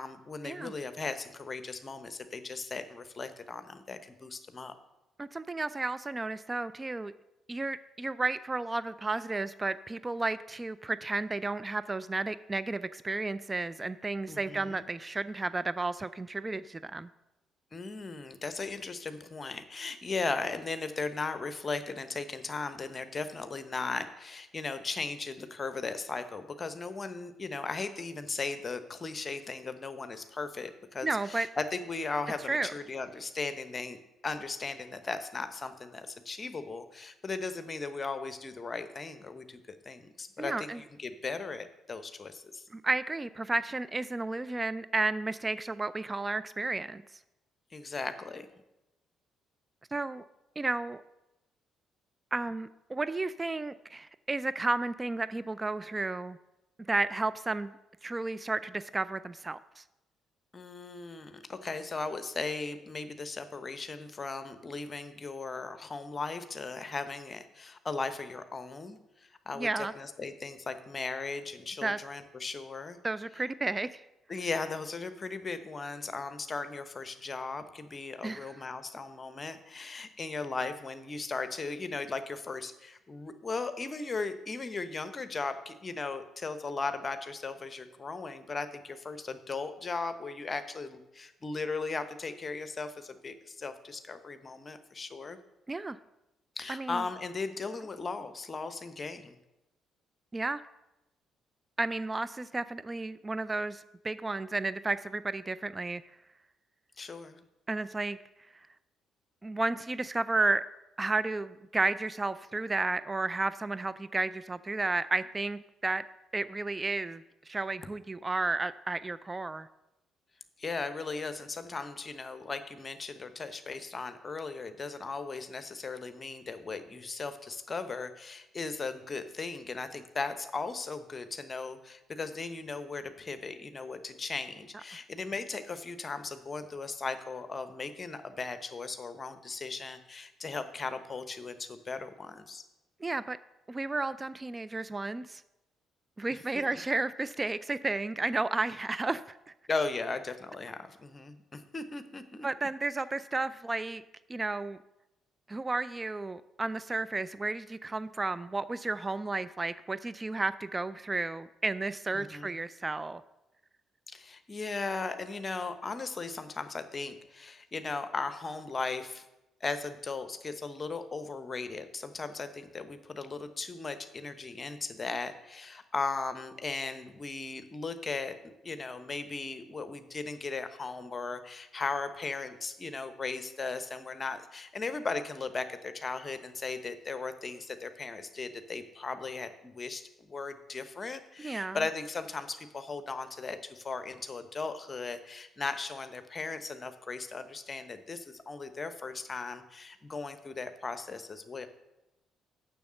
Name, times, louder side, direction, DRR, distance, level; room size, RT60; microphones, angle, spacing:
voice 1, 0.0-4.7 14.3-14.8 17.7-34.0 34.2-42.6 47.7-48.5 60.5-73.0 74.3-95.4 96.6-99.4 107.0-107.4 120.6-142.6 146.5-146.6 149.7-152.5 162.1-162.5 164.1-169.2 169.6-178.4 178.6-201.7, left 4 dB, 35° left, 10 dB, 1.0 m, -37 dB
voice 2, 5.2-7.1 7.5-17.1 31.0-31.5 32.5-32.7 40.4-40.8 42.7-47.0 49.9-50.2 50.6-51.0 52.3-56.4 56.9-57.7 58.0-59.8 69.6-69.9 71.8-72.0 73.0-74.0 78.2-78.5 95.7-96.0 96.7-97.0 100.3-100.6 101.8-106.0 107.7-108.2 109.4-110.6 111.0-116.0 116.3-119.7 143.0-143.4 143.7-145.4 146.2-149.4 152.4-154.0 154.3-154.8 155.5-163.2 191.4-191.8, right 3 dB, 25° right, 15 dB, 0.4 m, -32 dB
6.9 x 6.4 x 7.7 m, 0.96 s
hypercardioid pair, 45°, 0 cm